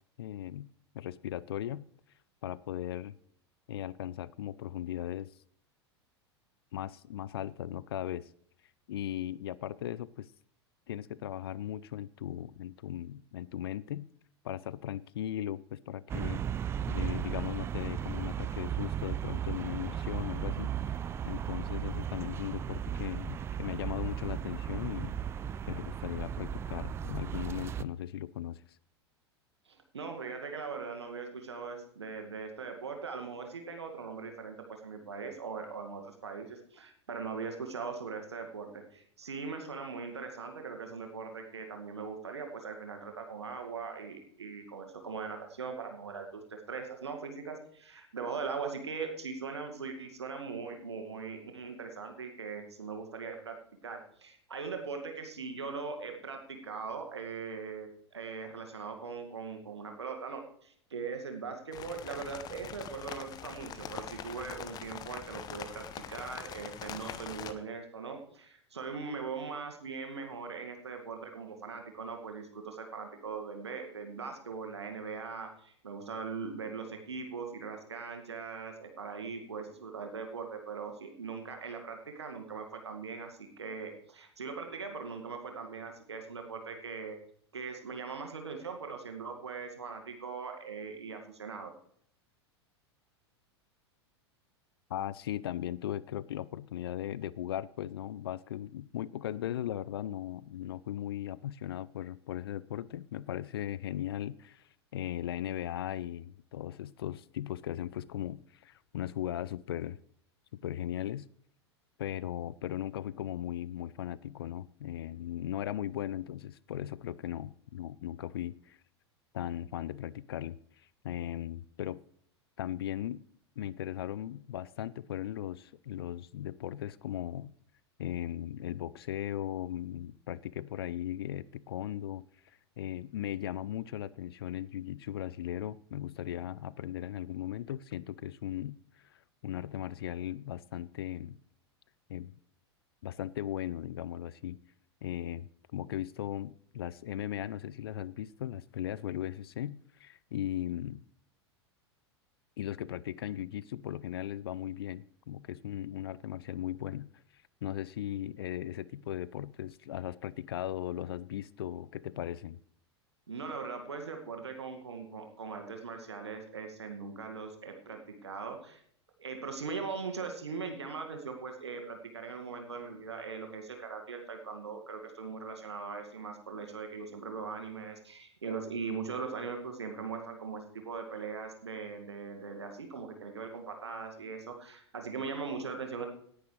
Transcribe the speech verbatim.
eh, respiratoria para poder eh, alcanzar como profundidades más, más altas, ¿no? Cada vez. Y, y aparte de eso, pues tienes que trabajar mucho en tu, en tu, en tu mente para estar tranquilo, pues para que, eh, digamos, no te dé como un ataque de susto de pronto en una inmersión o algo así. Entonces, ese también es un deporte que, que me ha llamado mucho la atención y que me gustaría practicar en algún momento. No sé si lo conoces. No, fíjate que la verdad no había escuchado es- de, de este deporte. A lo mejor sí tengo otro nombre diferente pues en mi país o, en o en otros países, pero no había escuchado sobre este deporte. Sí me suena muy interesante, creo que es un deporte que también me gustaría, pues al final trata con agua y, y con eso como de natación para mejorar tus destrezas, ¿no? Físicas debajo del agua. Así que sí suena, sí suena muy, muy interesante y que sí me gustaría practicar. Hay un deporte que sí yo lo he practicado eh, eh, relacionado con, con, con una pelota, ¿no? Que es el básquetbol. La verdad, ese deporte no me gusta mucho, pero sí tuve un tiempo en que lo pude practicar, este, no soy muy bueno en esto, ¿no? Soy, me veo más bien mejor en este deporte como fanático, ¿no? Pues disfruto ser fanático del, be- del básquetbol, la N B A, me gusta el- ver los equipos, ir a las canchas, estar ahí, pues disfrutar del deporte, pero sí, nunca, en la práctica nunca me fue tan bien, así que sí lo practiqué, pero nunca me fue tan bien, así que es un deporte que, que es- me llama más la atención, pero siendo pues fanático eh, y aficionado. Ah, sí, también tuve creo que la oportunidad de, de jugar, pues, ¿no? Básquet muy pocas veces, la verdad, no, no fui muy apasionado por, por ese deporte. Me parece genial eh, la N B A y todos estos tipos que hacen pues como unas jugadas súper, súper geniales, pero, pero nunca fui como muy, muy fanático, ¿no? Eh, no era muy bueno, entonces por eso creo que no, no, nunca fui tan fan de practicarlo. Em, pero también me interesaron bastante, fueron los, los deportes como em, el boxeo, mm, practiqué por ahí eh, taekwondo. Eh, me llama mucho la atención el jiu-jitsu brasilero, me gustaría aprender en algún momento, siento que es un, un arte marcial bastante eh, bastante bueno, digámoslo así. Eh, como que he visto las M M A, no sé si las has visto, las peleas o el U F C, y, y los que practican Jiu-Jitsu por lo general les va muy bien, como que es un, un arte marcial muy bueno. No sé si eh, ese tipo de deportes las has practicado, los has visto, ¿qué te parecen? No, la verdad, pues deporte con, con, con, con artes marciales ese, nunca los he practicado. Eh, pero sí me llamó mucho, sí me llama la atención pues eh, practicar en algún momento de mi vida eh, lo que es el karate y el taekwondo. Creo que estoy muy relacionado a eso y más por el hecho de que yo siempre veo animes y, en los, y muchos de los animes pues siempre muestran como ese tipo de peleas de, de, de, de así, como que tiene que ver con patadas y eso. Así que me llama mucho la atención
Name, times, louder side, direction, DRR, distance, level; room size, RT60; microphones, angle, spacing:
voice 1, 0.2-0.7 0.9-1.9 2.4-3.1 3.7-5.3 6.7-8.3 8.9-10.3 10.9-14.1 14.4-25.2 25.7-28.6 94.9-104.6 104.9-110.0 110.6-111.3 112.0-118.8 119.3-120.6 121.0-122.0 122.6-123.2 123.6-127.5 128.0-132.2 132.8-138.8 139.1-141.4 142.1-142.3 143.0-144.6 145.0-151.0 152.6-157.1 157.6-162.6, left 12 dB, 60° left, 21 dB, 0.5 m, -37 dB
sound 1, 16.1-27.8, right 9 dB, 20° right, 0.4 m, -36 dB
voice 2, 29.7-53.6 53.8-87.2 87.5-91.7 163.3-168.8 169.2-186.1, right 5 dB, 70° right, 4 dB, 2.1 m, -40 dB
sound 2, 61.7-67.5, left 9 dB, 25° left, 0.9 m, -43 dB
18.0 x 10.0 x 3.3 m, 0.65 s
figure-of-eight pair, 90°, 14 cm